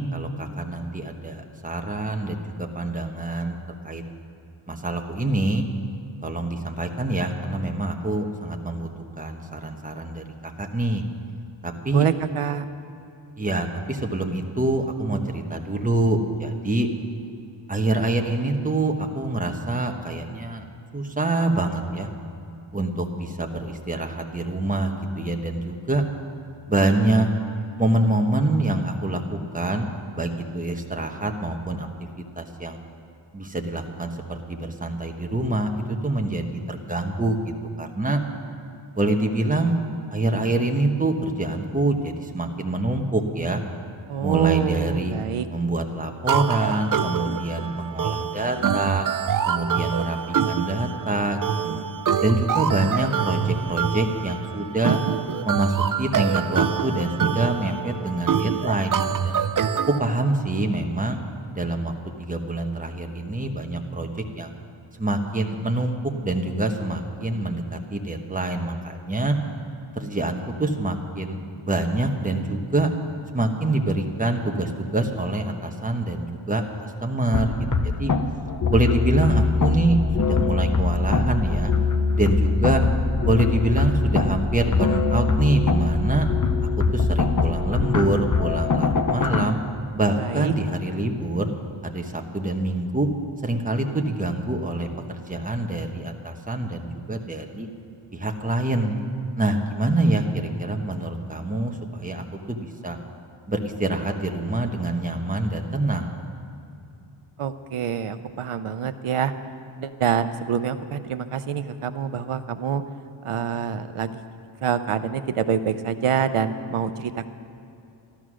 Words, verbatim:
kalau Kakak nanti ada saran dan juga pandangan terkait masalahku ini, tolong disampaikan ya, karena memang aku sangat membutuhkan saran-saran dari Kakak nih. Tapi Boleh Kakak. iya, tapi sebelum itu aku mau cerita dulu. Jadi akhir-akhir ini tuh aku ngerasa kayaknya susah banget ya untuk bisa beristirahat di rumah gitu ya, dan juga banyak momen-momen yang aku lakukan baik itu istirahat maupun aktivitas yang bisa dilakukan seperti bersantai di rumah itu tuh menjadi terganggu gitu, karena boleh dibilang akhir-akhir ini tuh kerjaanku jadi semakin menumpuk ya, mulai Oh, dari baik. membuat laporan, kemudian mengolah data, kemudian merapikan data gitu. Dan juga banyak proyek-proyek yang sudah memasuki tenggat waktu dan sudah mepet dengan deadline. Dan aku paham sih memang dalam waktu tiga bulan terakhir ini banyak proyek yang semakin menumpuk dan juga semakin mendekati deadline. Makanya kerjaanku tuh semakin banyak dan juga semakin diberikan tugas-tugas oleh atasan dan juga customer gitu. Jadi boleh dibilang aku nih sudah mulai kewalahan ya, dan juga boleh dibilang sudah hampir burnout nih, dimana aku tuh sering pulang lembur, pulang larut malam, bahkan di Baik. hari libur, hari Sabtu dan Minggu seringkali tuh diganggu oleh pekerjaan dari atasan dan juga dari pihak klien. Nah, gimana ya kira-kira menurut kamu supaya aku tuh bisa beristirahat di rumah dengan nyaman dan tenang? Oke, aku paham banget ya. Dan sebelumnya aku pengen terima kasih nih ke kamu bahwa kamu eh, lagi ke keadaannya tidak baik-baik saja dan mau cerita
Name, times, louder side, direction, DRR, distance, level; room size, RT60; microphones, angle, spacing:
voice 1, 0.1-3.6 3.8-4.0 4.7-5.6 6.2-8.9 9.2-11.0 11.6-12.1 13.4-16.9 17.7-20.6 20.9-22.1 22.7-26.0 26.7-27.3 27.8-29.9 30.1-31.9 32.4-32.8 33.3-37.4 37.8-38.2 39.0-39.8 40.1-43.6 44.2-45.2 45.5-49.1 49.5-51.4 51.7-51.8 52.2-55.0 55.4-59.4 59.9-61.2 61.5-61.9 62.2-64.5 65.0-65.9 66.2-69.3 69.9-71.4 71.6-72.9 73.3-77.5 77.8-78.1 78.7-81.7 82.1-82.8 83.2-86.3 86.9-89.6 89.9-91.5 91.8-93.1 93.4-97.7 98.1-99.0 99.4-103.0 103.5-106.1, right 2 dB, 15° right, 3 dB, 1.1 m, -25 dB
voice 2, 11.9-12.6 44.1-45.5 90.2-90.5 107.4-109.3 109.8-112.8 113.2-114.2 114.6-117.3, right 8 dB, 85° right, 10 dB, 0.7 m, -25 dB
sound 1, 46.3-60.0, right 8 dB, 40° right, 0.5 m, -25 dB
sound 2, 77.3-89.5, left 4 dB, 40° left, 0.8 m, -22 dB
13.0 x 13.0 x 6.2 m, 2.7 s
wide cardioid pair, 110°, 50 cm